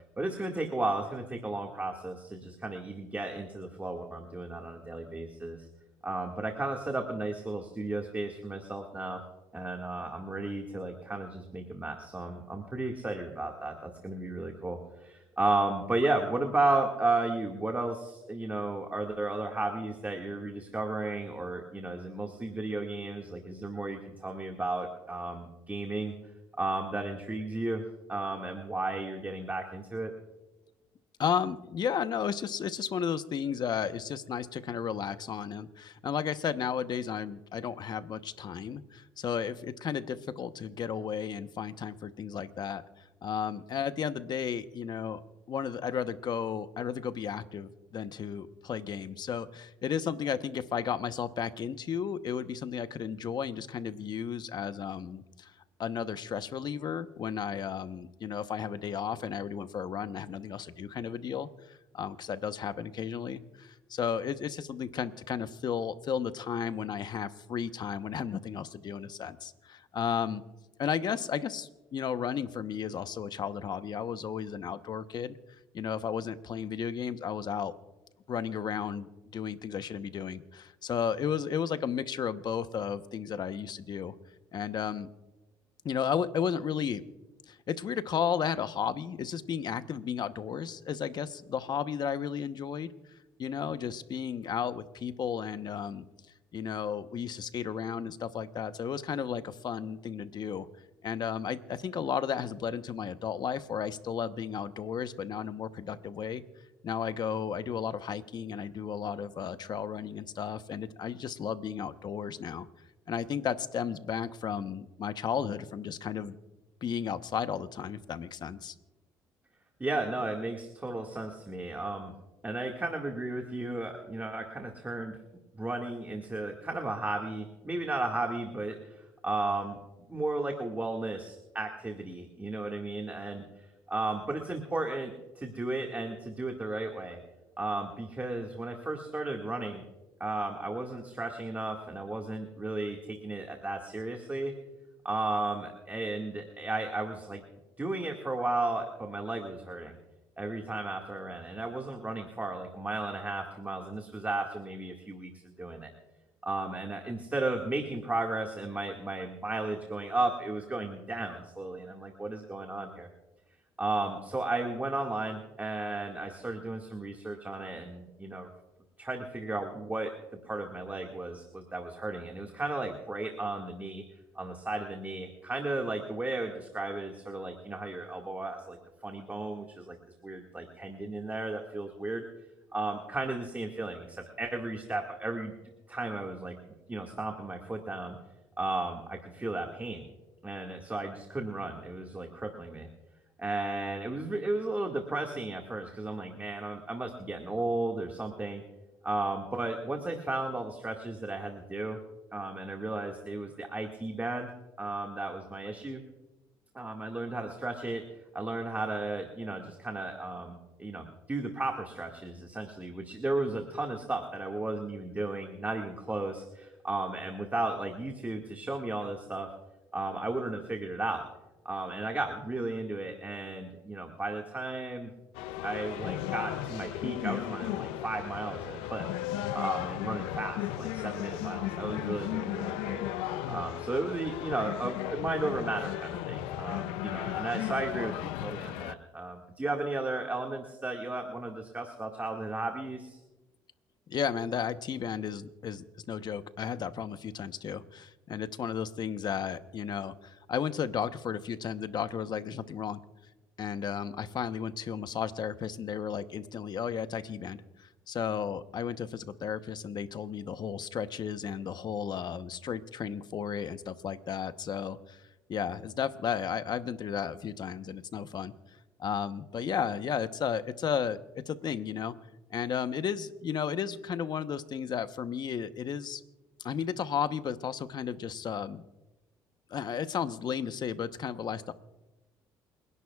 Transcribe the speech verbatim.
But it's gonna take a while. It's gonna take a long process to just kinda even get into the flow where I'm doing that on a daily basis. Um, but I kinda set up a nice little studio space for myself now, and uh, I'm ready to like kind of just make a mess. So I'm I'm pretty excited about that. That's gonna be really cool. Um, but yeah, what about uh, you? What else? You know, are there other hobbies that you're rediscovering, or you know, is it mostly video games? Like, is there more you can tell me about um, gaming um, that intrigues you, um, and why you're getting back into it? Um, yeah, no, it's just it's just one of those things. Uh, it's just nice to kind of relax on, and and like I said, nowadays I'm I don't have much time, so if it's kind of difficult to get away and find time for things like that. Um, and at the end of the day, you know, one of the, I'd rather go I'd rather go be active than to play games. So it is something I think if I got myself back into, it would be something I could enjoy and just kind of use as um another stress reliever when I, um, you know, if I have a day off and I already went for a run and I have nothing else to do, kind of a deal, because that does happen occasionally. So it's it's just something kind to kind of fill fill in the time when I have free time when I have nothing else to do in a sense. Um, and I guess I guess you know running for me is also a childhood hobby. I was always an outdoor kid. You know, if I wasn't playing video games, I was out running around doing things I shouldn't be doing. So it was it was like a mixture of both of things that I used to do. And um, you know, I w- it wasn't really. It's weird to call that a hobby. It's just being active, being outdoors, is I guess the hobby that I really enjoyed. You know, just being out with people, and um, you know, we used to skate around and stuff like that. So it was kind of like a fun thing to do. And um, I, I think a lot of that has bled into my adult life, where I still love being outdoors, but now in a more productive way. Now I go, I do a lot of hiking and I do a lot of uh, trail running and stuff, and it, I just love being outdoors now. And I think that stems back from my childhood, from just kind of being outside all the time, if that makes sense. Yeah, no, it makes total sense to me. Um, and I kind of agree with you. uh, You know, I kind of turned running into kind of a hobby, maybe not a hobby, but um, more like a wellness activity. You know what I mean? And um, but it's important to do it and to do it the right way. Um, because when I first started running, um, I wasn't stretching enough and I wasn't really taking it at that seriously. Um, and I, I was like doing it for a while, but my leg was hurting every time after I ran. And I wasn't running far, like a mile and a half, two miles. And this was after maybe a few weeks of doing it. Um, and uh, instead of making progress and my, my mileage going up, it was going down slowly. And I'm like, what is going on here? Um, so I went online and I started doing some research on it, and, you know, tried to figure out what the part of my leg was, was that was hurting. And it was kind of like right on the knee, on the side of the knee. Kind of like the way I would describe it is sort of like, you know how your elbow has like the funny bone, which is like this weird like tendon in there that feels weird. Um, kind of the same feeling, except every step, every time I was like, you know, stomping my foot down, um, I could feel that pain. And so I just couldn't run. It was like crippling me. And it was it was a little depressing at first, because I'm like, man, I'm, I must be getting old or something. Um, but once I found all the stretches that I had to do, um, and I realized it was the I T band, um, that was my issue. Um, I learned how to stretch it. I learned how to, you know, just kind of, um, you know, do the proper stretches essentially, which there was a ton of stuff that I wasn't even doing, not even close. Um, and without like YouTube to show me all this stuff, um, I wouldn't have figured it out. Um, and I got really into it. And, you know, by the time I like got to my peak, I was running like five miles at a clip, um, and running fast, like seven minute miles. I was really doing that. Um, so it was, a, you know, a mind over matter kind of thing. Um, you know, and I, so I agree with you totally on that. Um, do you have any other elements that you want to discuss about childhood hobbies? Yeah, man, that I T band is, is is no joke. I had that problem a few times too, and it's one of those things that you know. I went to the doctor for it a few times. The doctor was like, "There's nothing wrong," and um, I finally went to a massage therapist, and they were like, instantly, "Oh yeah, it's I T band." So I went to a physical therapist, and they told me the whole stretches and the whole uh, strength training for it and stuff like that. So yeah, it's definitely I, I've been through that a few times, and it's no fun. Um, but yeah, yeah, it's a it's a it's a thing, you know. And um, it is, you know, it is kind of one of those things that for me, it, it is, I mean, it's a hobby, but it's also kind of just, um, uh, it sounds lame to say, but it's kind of a lifestyle,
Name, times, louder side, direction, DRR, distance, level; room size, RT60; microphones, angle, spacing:
voice 1, 0.2-5.7 6.0-9.2 9.5-26.1 26.6-27.8 28.1-30.1 119.8-122.1 122.4-125.2 125.5-129.8 130.1-133.5 133.9-137.2 137.6-139.8 140.2-144.5 145.0-147.4 147.8-150.0 150.4-155.9 156.4-163.1 163.8-168.5 169.0-170.1 170.5-174.0 174.4-178.8 179.0-180.0 180.2-182.2 182.7-185.5 185.9-188.2 188.6-190.0 190.4-192.9 193.4-198.6 199.0-202.0 202.3-204.5 204.8-206.0 206.7-208.0 208.3-219.5 219.9-221.2 221.7-225.1 225.6-229.1 229.5-233.0 233.5-243.2, right 2 dB, 20° right, 2 dB, 2.0 m, -34 dB
voice 2, 31.2-45.2 45.5-55.5 55.8-70.4 70.8-75.4 75.7-77.7 78.3-84.1 84.5-85.1 85.8-87.0 87.5-92.9 93.4-96.0 96.5-100.7 101.0-106.4 106.8-112.7 113.1-116.4 116.8-118.7 244.1-253.0 253.6-265.2 265.5-268.5 269.0-272.1 272.5-276.2 276.6-278.8 279.7-281.7, left 8 dB, 55° left, 11 dB, 1.0 m, -34 dB
sound 1, 225.3-238.9, left 14 dB, 85° left, 0.6 m, -35 dB
29.0 x 11.0 x 2.4 m, 1.1 s
supercardioid pair, 70°, 9 cm